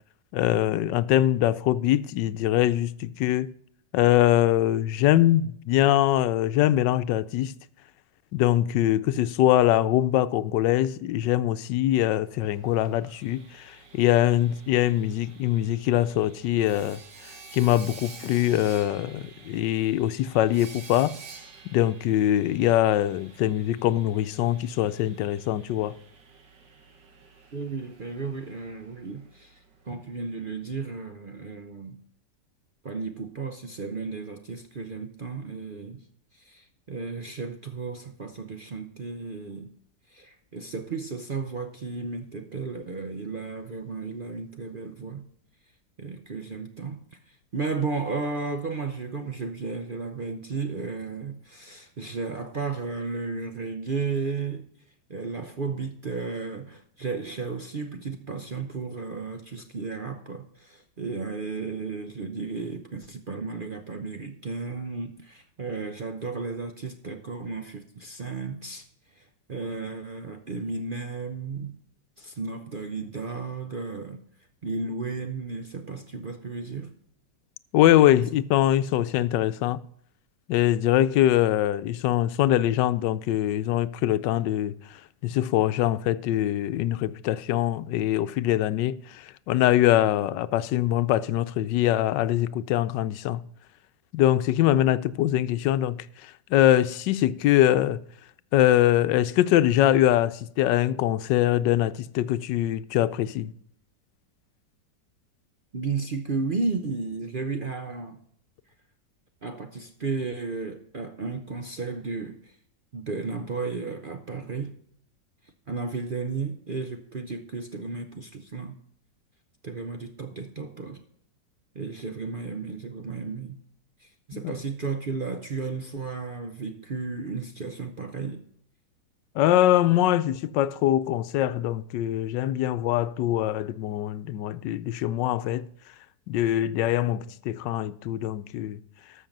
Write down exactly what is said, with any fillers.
Euh, en termes d'afrobeat, il dirait juste que euh, j'aime bien, euh, j'ai un mélange d'artistes. Donc, euh, que ce soit la rumba congolaise, j'aime aussi euh, Ferringola là-dessus. Il y a, un- il y a une musique, une musique qu'il a sortie euh, qui m'a beaucoup plu euh, et aussi Fally Ipupa. Donc, euh, il y a euh, des musiques comme Nourrisson qui sont assez intéressantes, tu vois. Oui, oui, ben oui, oui, euh, oui. Comme tu viens de le dire, euh, euh, Fally Ipupa aussi, c'est l'un des artistes que j'aime tant et, et j'aime trop sa façon de chanter. Et, et c'est plus sa voix qui m'interpelle. Euh, il a vraiment, il a une très belle voix et que j'aime tant. Mais bon, euh, comme, moi, je, comme je, je, je l'avais dit, euh, j'ai, à part euh, le reggae, euh, l'afrobeat, euh, j'ai, j'ai aussi une petite passion pour euh, tout ce qui est rap. Et euh, je dirais principalement le rap américain. Euh, j'adore les artistes comme fifty Cent, euh, Eminem, Snoop Doggy Dogg, euh, Lil Wayne, je ne sais pas si tu vois ce que je veux dire. Oui, oui, ils sont, ils sont aussi intéressants. Et je dirais que, euh, ils sont, sont des légendes, donc euh, ils ont pris le temps de, de se forger en fait euh, une réputation et au fil des années, on a eu à, à passer une bonne partie de notre vie à, à les écouter en grandissant. Donc, ce qui m'amène à te poser une question. Donc, euh, si c'est que, euh, euh, est-ce que tu as déjà eu à assister à un concert d'un artiste que tu, tu apprécies? Bien sûr que oui, j'ai eu à, à participer euh, à un concert de Burna Boy euh, à Paris en avril dernier et je peux dire que c'était vraiment époustouflant. C'était vraiment du top des tops euh, et j'ai vraiment aimé, j'ai vraiment aimé. Je sais pas si toi tu l'as, tu as une fois vécu une situation pareille. Euh, moi, je suis pas trop au concert, donc euh, j'aime bien voir tout euh, de mon, de mon- de, de chez moi en fait, de derrière mon petit écran et tout. Donc, euh,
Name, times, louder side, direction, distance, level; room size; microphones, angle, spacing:
voice 1, 0.3-3.5 3.9-7.5 8.3-17.0 17.5-21.1 21.7-25.9 77.7-79.8 80.5-84.7 85.2-93.4 94.1-96.0 96.5-98.0 98.5-103.5 124.3-124.5 129.4-135.7 136.3-138.8, left 13 dB, 85° left, 1.3 m, -23 dB
Sawing, 12.3-30.1, right 5 dB, 75° right, 2.2 m, -50 dB
voice 2, 27.5-32.0 32.8-36.0 36.3-39.7 40.1-45.3 46.0-54.7 55.1-68.9 69.1-71.8 72.2-74.2 74.6-76.9 78.2-78.3 105.7-108.2 109.4-112.5 112.9-114.7 115.7-118.8 119.6-121.0 121.7-123.6 124.0-128.4, right 4 dB, 50° right, 0.6 m, -34 dB
13.0 x 6.5 x 5.3 m
omnidirectional pair, 1.9 m